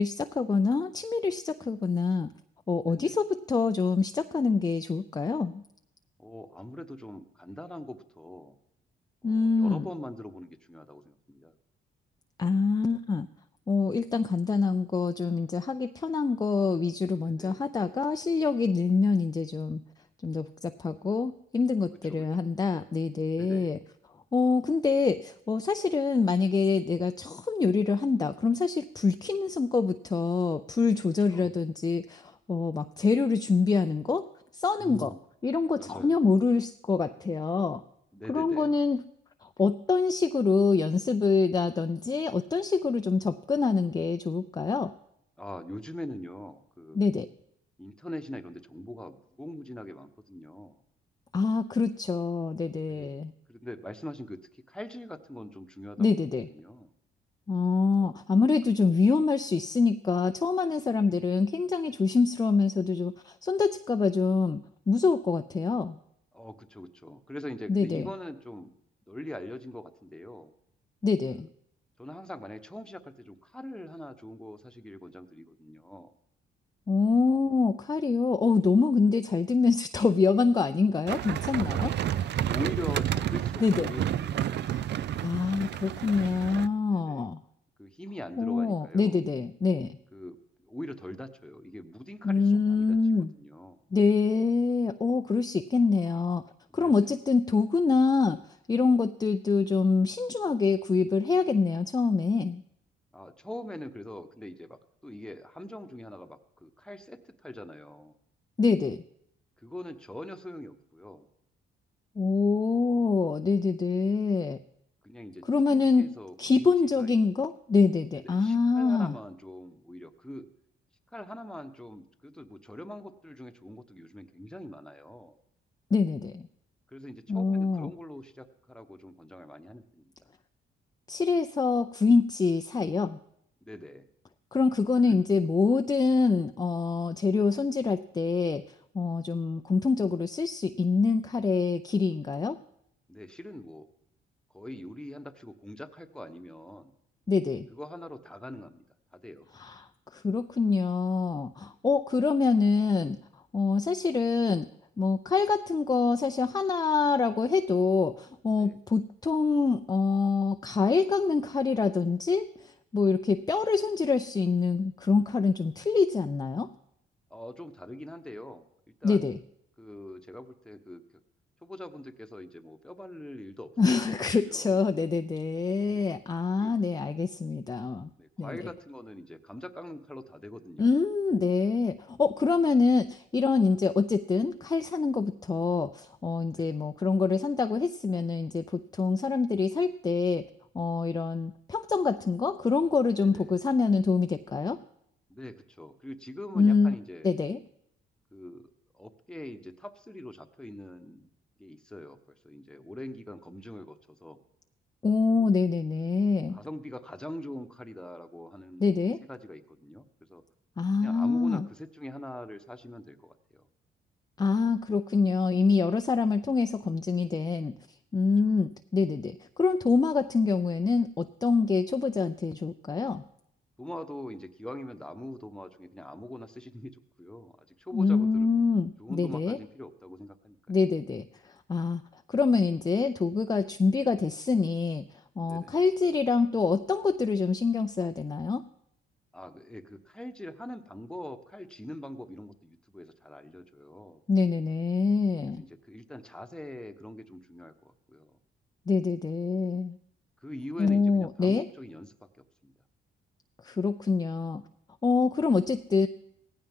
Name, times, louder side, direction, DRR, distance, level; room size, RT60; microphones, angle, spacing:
voice 1, 0.0-2.3 2.7-5.6 9.2-9.9 12.4-13.3 13.7-19.8 20.2-23.8 24.3-34.3 34.5-35.1 35.4-37.8 38.3-39.0 39.4-44.9 46.9-47.3 51.3-53.3 56.0-56.5 57.5-66.0 67.7-68.1 71.0-71.5 76.9-81.9 83.6-83.9 84.7-84.8 85.2-87.4 88.4-90.0 92.2-93.3 93.9-96.4 96.7-98.4 98.7-102.6 108.6-109.0 112.2-114.6 115.5-116.1 116.4-119.1 125.9-126.4 127.3-127.9 131.1-133.2 134.5-138.6 138.9-142.6 147.3-147.7 149.5-153.2 153.5-154.7 155.0-166.7 169.0-169.4 173.8-178.1 178.4-178.6 180.8-190.5 190.7-194.8 196.6-196.9 197.2-197.6 205.0-206.6 208.8-209.2 210.8-211.7 214.4-217.7 218.1-223.2 227.9-229.6 230.7-232.0 232.3-235.0 235.4-238.6 244.3-245.6 248.9-250.0 250.8-251.7 253.6-254.6 255.0-256.1, left 4 dB, 20° left, 9 dB, 0.5 m, -26 dB
voice 2, 6.2-8.5 9.2-11.6 17.2-17.6 22.1-22.3 23.4-23.7 31.3-31.5 34.8-35.2 35.8-36.2 38.1-38.7 45.4-47.0 47.8-50.8 52.9-53.1 53.5-56.2 56.5-56.9 58.0-58.1 66.3-68.7 69.1-70.5 71.3-71.5 72.0-76.1 81.7-81.9 82.4-84.4 86.9-87.3 87.8-89.2 90.1-93.8 96.8-97.1 103.1-108.1 109.6-111.3 115.0-116.7 117.0-117.2 118.1-120.5 121.1-125.4 126.9-130.1 133.6-134.1 135.0-135.2 143.1-143.9 144.5-146.9 147.7-148.8 149.1-149.5 151.6-151.8 158.6-158.8 167.3-168.7 169.0-169.3 169.8-171.0 171.6-174.0 174.4-174.8 175.7-176.1 176.6-176.8 178.2-180.9 186.5-186.8 193.2-193.6 195.3-197.3 198.3-201.3 201.6-202.2 202.4-204.4 205.3-205.5 206.5-208.8 209.3-210.4 211.0-213.7 223.8-228.6 229.0-230.6 235.4-235.8 239.3-244.2 245.6-248.4 250.4-252.1 252.6-252.7, left 1 dB, 5° left, 8 dB, 1.1 m, -43 dB
sound 1, 81.1-86.7, right 11 dB, 60° right, 0.5 m, -30 dB
17.5 x 15.5 x 3.7 m, 0.73 s
cardioid pair, 90°, 20 cm